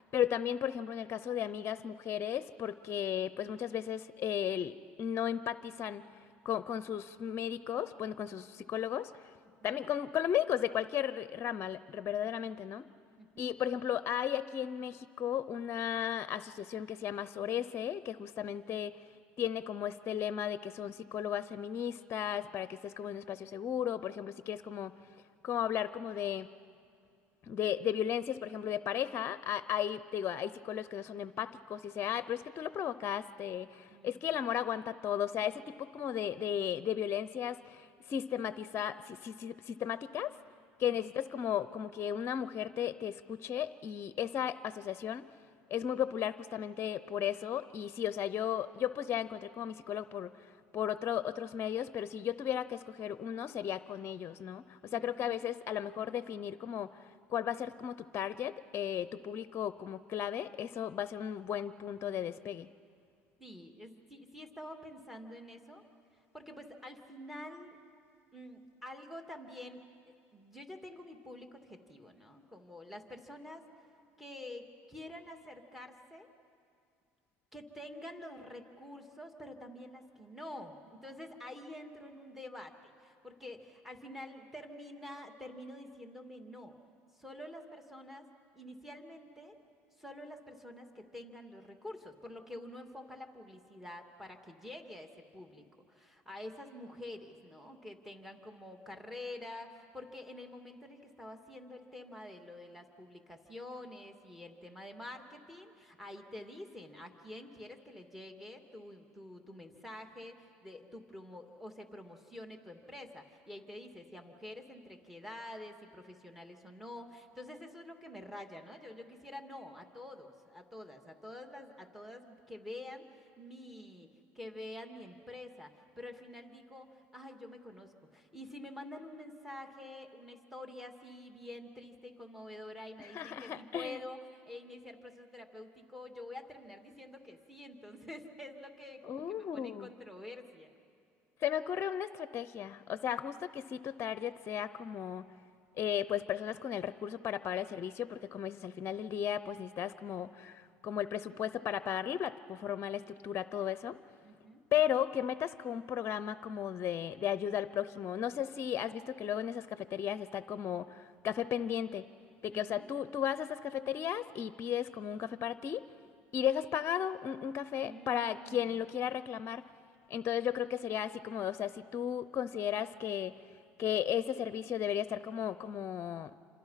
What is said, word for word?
Pero también, por ejemplo, en el caso de amigas mujeres, porque pues muchas veces eh, no empatizan con, con sus médicos, bueno, con sus psicólogos, también con, con los médicos de cualquier rama, verdaderamente, ¿no? Y, por ejemplo, hay aquí en México una asociación que se llama Sorese, que justamente tiene como este lema de que son psicólogas feministas, para que estés como en un espacio seguro. Por ejemplo, si quieres como, como hablar como de, de, de violencias, por ejemplo, de pareja, hay, te digo, hay psicólogos que no son empáticos y dicen, ay, pero es que tú lo provocaste, es que el amor aguanta todo. O sea, ese tipo como de, de, de violencias sistematiza, sistemáticas, que necesitas como, como que una mujer te, te escuche, y esa asociación es muy popular justamente por eso. Y sí, o sea, yo, yo pues ya encontré como mi psicólogo por, por otro, otros medios, pero si yo tuviera que escoger uno sería con ellos, ¿no? O sea, creo que a veces a lo mejor definir como cuál va a ser como tu target, eh, tu público como clave, eso va a ser un buen punto de despegue. Sí, es, sí, sí estaba pensando en eso, porque pues al final mmm, algo también... Yo ya tengo mi público objetivo, ¿no? Como las personas que quieran acercarse, que tengan los recursos, pero también las que no. Entonces ahí entro en un debate, porque al final termina, termino diciéndome no. Solo las personas, inicialmente, solo las personas que tengan los recursos, por lo que uno enfoca la publicidad para que llegue a ese público, a esas mujeres, ¿no? Que tengan como carrera, porque en el momento en el que estaba haciendo el tema de lo de las publicaciones y el tema de marketing, ahí te dicen a quién quieres que le llegue tu, tu, tu mensaje, de, tu promo, o se promocione tu empresa, y ahí te dice si a mujeres entre qué edades, si profesionales o no. Entonces eso es lo que me raya, ¿no? Yo, yo quisiera no, a todos, a todas, a todas las, a todas que vean mi... que vean mi empresa, pero al final digo, ay, yo me conozco, y si me mandan un mensaje, una historia así bien triste y conmovedora y me dicen que sí puedo iniciar proceso terapéutico, yo voy a terminar diciendo que sí. Entonces es lo que, como uh. que me pone en controversia. Se me ocurre una estrategia, o sea, justo que sí tu target sea como eh, pues personas con el recurso para pagar el servicio, porque como dices, al final del día pues necesitas como, como el presupuesto para pagarle, la plataforma, la estructura, todo eso. Pero que metas con un programa como de, de ayuda al prójimo. No sé si has visto que luego en esas cafeterías está como café pendiente, de que, o sea, tú, tú vas a esas cafeterías y pides como un café para ti y dejas pagado un, un café para quien lo quiera reclamar. Entonces yo creo que sería así como, o sea, si tú consideras que, que ese servicio debería estar como, como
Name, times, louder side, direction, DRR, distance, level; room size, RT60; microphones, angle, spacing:
voice 1, 0.1-4.7 5.0-6.0 6.4-9.3 9.6-12.8 13.4-19.0 19.4-24.9 25.4-26.5 27.4-40.3 40.8-45.2 45.7-62.7 133.0-134.0 139.1-139.9 141.4-145.2 145.8-154.0 154.7-162.0 162.4-165.8 166.3-169.6 170.1-173.3 173.8-176.3, left 10 dB, 45° left, 14 dB, 0.7 m, -35 dB
voice 2, 13.2-13.5 33.9-34.2 40.8-41.0 54.9-55.5 63.4-65.8 66.3-67.8 68.3-69.8 70.3-73.6 74.2-74.6 74.9-76.3 77.5-86.8 87.1-88.3 88.5-89.6 90.0-123.1 123.4-124.1 124.3-140.7 154.2-154.6 162.5-162.9 167.8-168.8, left 1 dB, 5° right, 4 dB, 2.6 m, -48 dB
28.5 x 26.5 x 5.8 m, 2.4 s
supercardioid pair, 85°, 6 cm